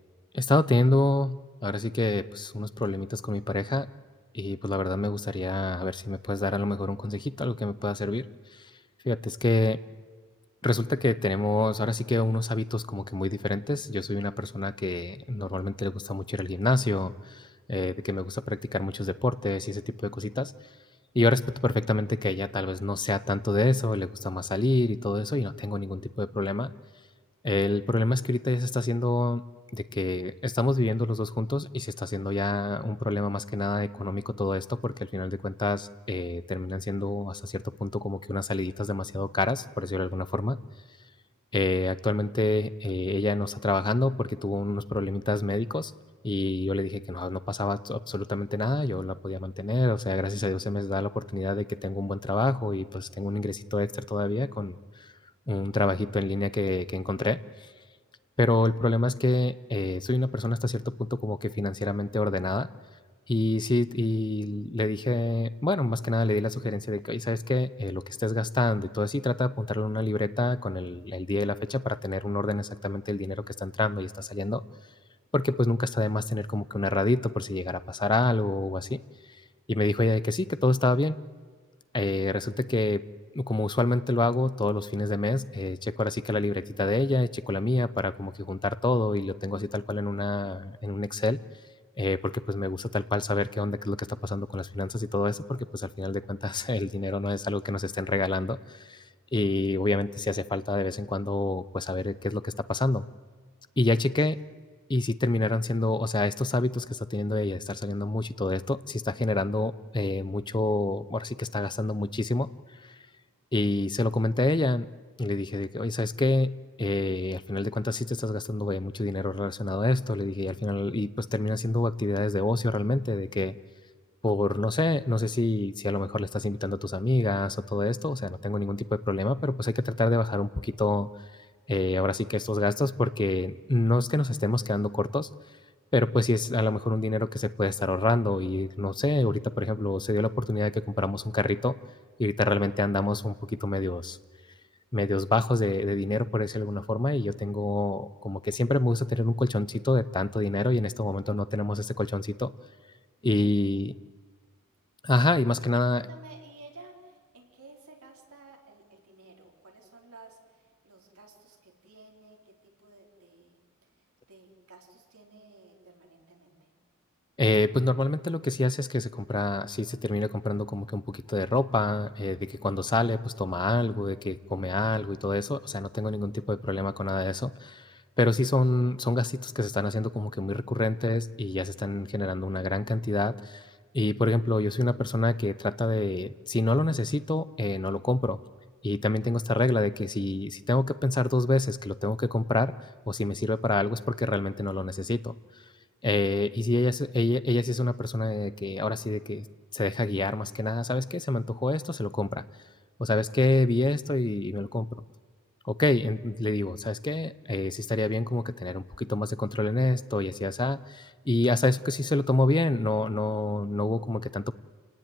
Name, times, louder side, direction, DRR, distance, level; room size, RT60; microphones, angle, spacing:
voice 1, 0.3-3.9 4.3-8.3 8.5-8.7 9.0-9.8 10.6-20.5 21.1-26.7 27.4-29.4 29.7-40.6 41.5-45.9 46.2-55.1 55.5-57.4 58.4-62.7 63.3-74.6 75.3-79.0 79.7-81.2 81.9-83.1 83.3-91.4 92.0-99.0 99.3-103.0 103.8-104.4 104.9-112.5 113.5-114.9 115.2-123.6 124.2-131.1 131.7-135.3 135.9-141.8 142.2-143.4 143.6-144.2 144.9-152.5 153.2-153.9 155.0-156.0 167.4-183.7 183.9-188.4 188.8-192.7 193.1-195.3 196.0-199.5 199.7-202.4 203.0-204.9 205.6-214.5, left 2 dB, 20° left, 15 dB, 0.7 m, -27 dB
voice 2, 155.9-163.6 164.3-166.7 196.6-197.1, right 3 dB, 70° right, 1 dB, 4.6 m, -52 dB
29.0 x 18.0 x 9.2 m, 1.6 s
head